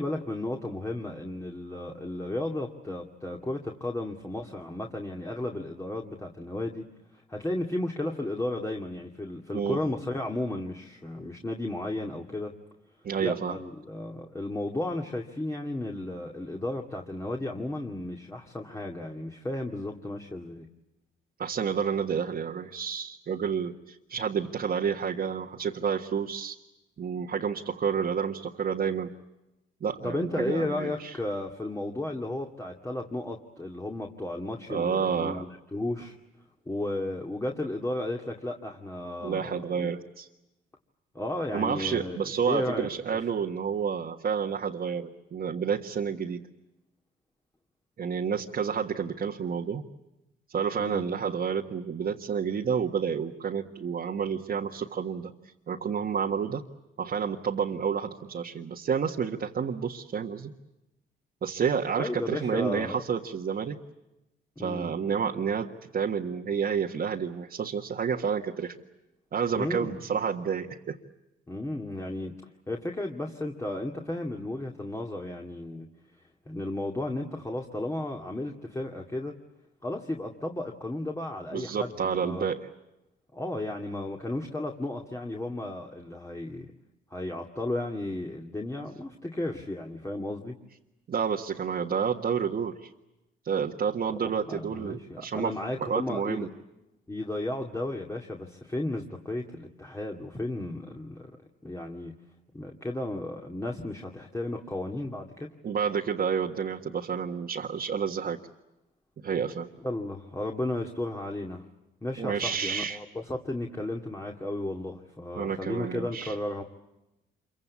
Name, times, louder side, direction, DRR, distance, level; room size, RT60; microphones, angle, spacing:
voice 1, 0.0-6.9 7.1-12.6 13.2-20.7 30.0-36.2 36.7-39.9 41.1-42.9 50.8-51.1 62.0-63.0 64.6-64.9 69.6-70.0 71.5-72.3 72.7-75.9 76.5-79.3 79.8-82.5 83.3-86.7 87.1-90.6 94.1-96.5 97.1-101.3 101.6-102.1 102.5-105.5 109.8-111.7 112.0-116.6, left 1 dB, 15° left, 1 dB, 2.3 m, -34 dB
voice 2, 13.0-13.6 21.4-26.6 27.0-29.1 29.8-31.2 34.7-35.4 39.2-40.3 41.5-46.4 48.0-49.8 50.5-55.3 55.7-56.6 57.0-60.5 61.4-63.8 64.6-68.8 69.3-71.0 81.5-82.6 91.1-92.9 93.4-95.5 95.8-96.5 105.6-108.4 109.2-109.7 112.2-113.0 115.4-116.4, right 7 dB, 50° right, 0 dB, 1.7 m, -30 dB
27.5 x 24.0 x 8.5 m, 0.95 s
cardioid pair, 90°, 20 cm